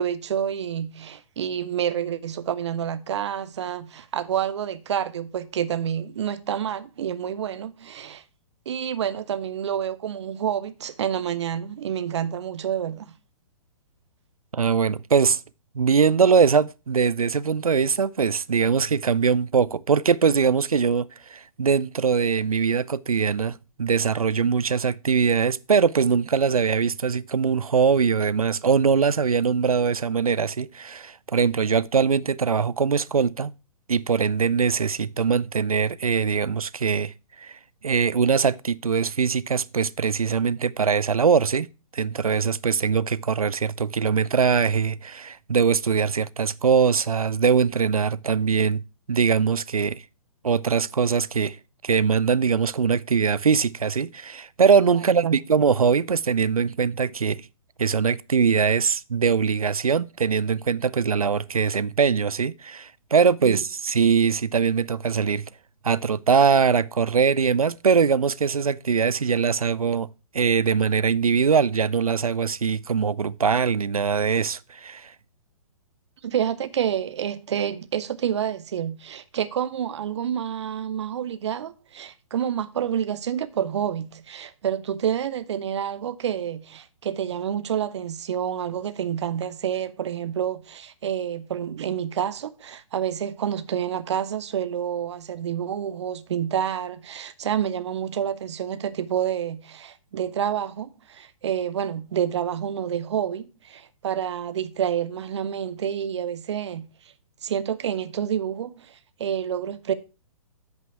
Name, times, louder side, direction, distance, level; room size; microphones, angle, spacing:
voice 1, 0.0-8.2 8.7-13.1 55.2-55.4 63.4-63.6 76.2-106.8 107.4-109.9, right 9 dB, 55° right, 0.7 m, -28 dB
voice 2, 14.5-15.4 15.7-33.5 33.9-37.5 37.8-48.8 49.1-50.0 50.4-51.6 51.8-57.5 57.8-65.5 65.8-70.1 70.3-75.1, right 6 dB, 85° right, 0.4 m, -22 dB
8.0 x 5.3 x 4.7 m
figure-of-eight pair, 120°, 18 cm